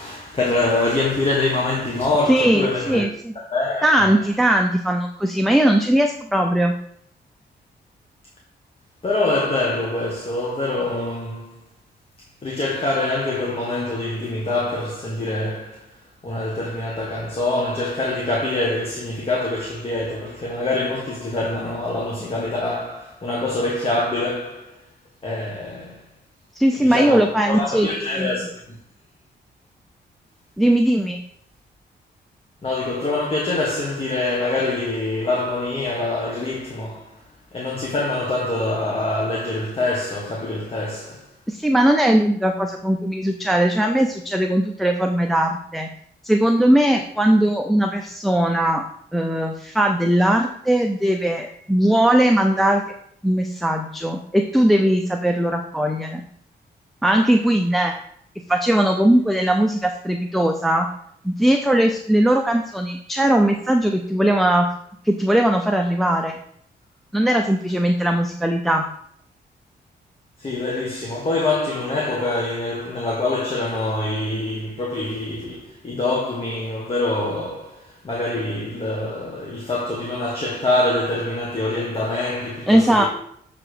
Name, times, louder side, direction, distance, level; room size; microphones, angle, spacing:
voice 1, 0.0-3.0 3.4-4.2 9.0-11.6 12.4-15.9 16.2-24.8 25.2-26.0 26.8-28.8 32.6-37.2 37.5-41.3 70.4-83.1, left 2 dB, 30° left, 1.6 m, -25 dB
voice 2, 2.3-3.3 3.8-6.7 26.6-28.3 30.6-31.2 41.5-45.9 46.2-48.8 49.1-52.8 53.2-56.2 57.0-57.9 58.5-60.9 61.2-64.7 65.0-66.4 67.1-68.9 82.7-83.1, right 1 dB, ahead, 0.5 m, -19 dB
7.1 x 4.9 x 4.9 m
wide cardioid pair, 135°, 18 cm